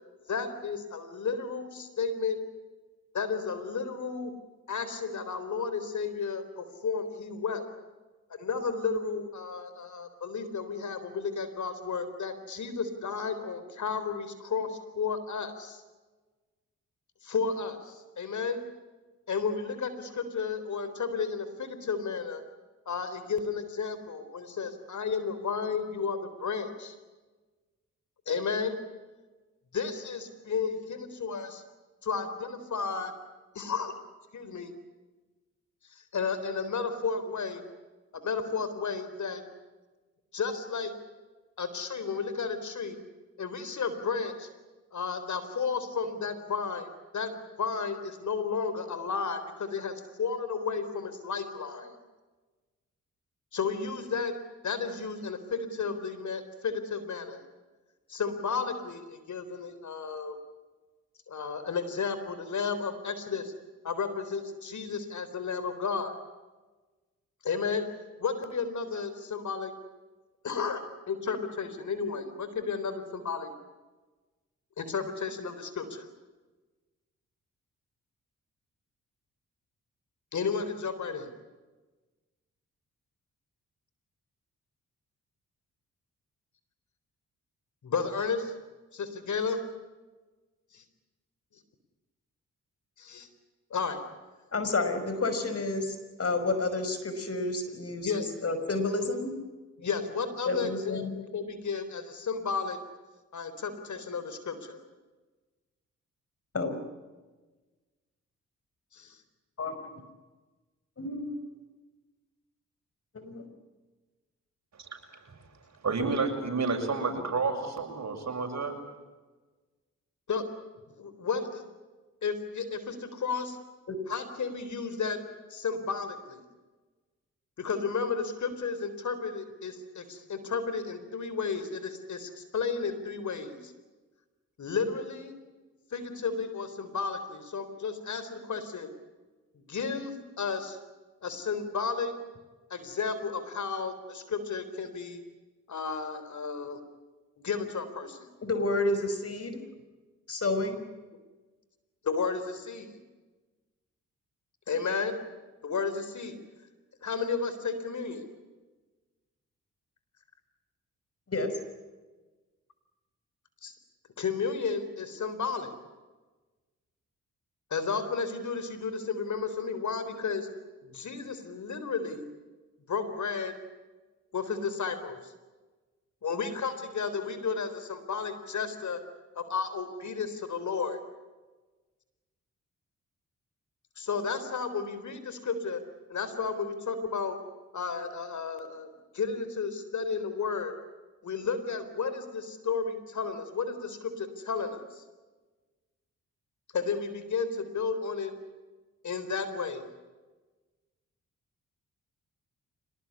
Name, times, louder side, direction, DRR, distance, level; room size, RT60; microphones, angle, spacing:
voice 1, 0.3-2.4 3.1-4.3 4.7-7.6 8.3-15.8 17.2-18.6 19.3-22.4 22.9-27.0 28.3-28.8 29.7-31.6 32.0-33.1 33.5-33.9 34.3-34.7 35.9-37.6 38.1-39.4 40.3-40.9 41.6-43.0 43.4-44.5 44.9-47.3 47.6-51.9 53.5-54.3 54.6-57.4 58.1-60.4 61.3-63.5 63.8-66.1 67.4-67.9 68.2-69.7 70.4-73.5 74.8-76.1 80.3-81.3 87.8-88.5 88.9-89.6 90.7-90.8 93.0-93.3 93.7-94.0 98.0-98.3 99.8-102.8 103.3-104.8 108.9-109.2 120.3-120.4 121.0-121.6 122.2-123.6 124.1-125.2 125.5-126.4 127.6-133.7 134.6-135.4 135.9-138.9 139.6-140.8 141.2-142.1 142.7-145.2 145.7-146.8 147.4-148.3 152.0-153.0 154.7-155.2 155.6-156.4 157.0-158.3 163.6-163.7 164.2-165.7 167.7-170.5 170.8-172.3 172.9-173.5 174.3-175.3 176.2-179.0 179.4-181.0 184.0-185.8 186.1-187.4 187.7-190.7 191.2-195.0 196.7-198.3 199.0-199.9, left 5 dB, 60° left, 11 dB, 4.0 m, -32 dB
voice 2, 94.5-99.4 100.5-101.2 106.5-106.8 109.6-109.9 111.0-111.5 113.1-113.4 123.9-124.0 148.4-149.6 150.3-150.8 161.3-161.6, left 2 dB, 45° left, 9 dB, 5.6 m, -30 dB
voice 3, 115.8-118.8, right 4 dB, 55° right, 4 dB, 7.2 m, -30 dB
26.0 x 20.0 x 9.9 m, 1.2 s
supercardioid pair, 55°, 32 cm